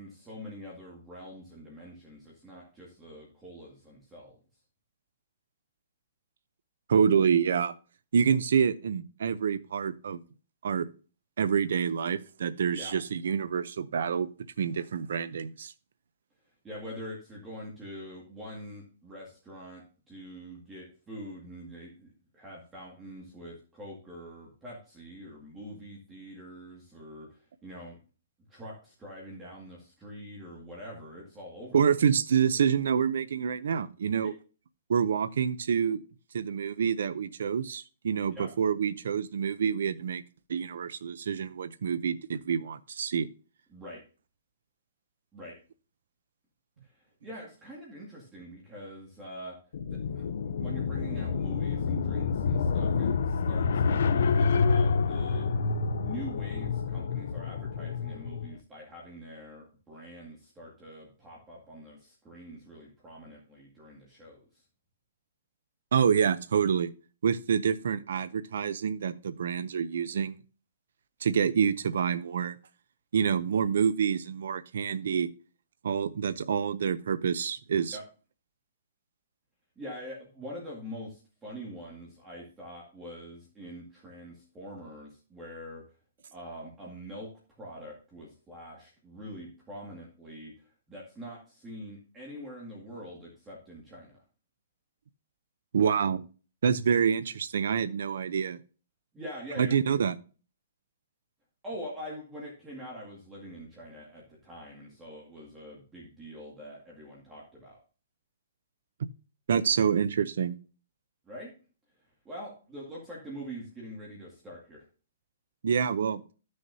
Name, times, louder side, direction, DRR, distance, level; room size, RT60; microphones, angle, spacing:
voice 1, 0.0-4.3 12.7-12.9 16.6-28.0 28.5-31.8 34.2-34.3 38.3-38.5 43.7-44.0 45.3-45.5 47.2-49.6 49.9-55.5 56.0-64.4 77.9-78.0 79.8-85.8 86.3-87.3 87.6-94.2 99.1-99.8 101.6-107.8 111.3-111.5 112.3-114.8, equal, 10° right, -4 dB, 2.0 m, -44 dB
voice 2, 6.9-7.7 8.1-10.2 10.6-10.9 11.4-14.3 14.6-15.7 31.7-34.3 34.9-36.0 36.3-40.2 40.5-43.3 65.9-66.9 67.2-70.4 71.2-72.6 73.1-75.3 75.8-78.0 95.7-96.3 96.6-98.6 99.6-100.2 109.0-109.1 109.5-110.5 115.6-116.2, right 7 dB, 70° right, 12 dB, 0.6 m, -27 dB
sound 1, 49.7-58.5, left 5 dB, 65° left, 0.7 m, -28 dB
13.5 x 6.4 x 2.7 m, 0.36 s
hypercardioid pair, 170°, 0 cm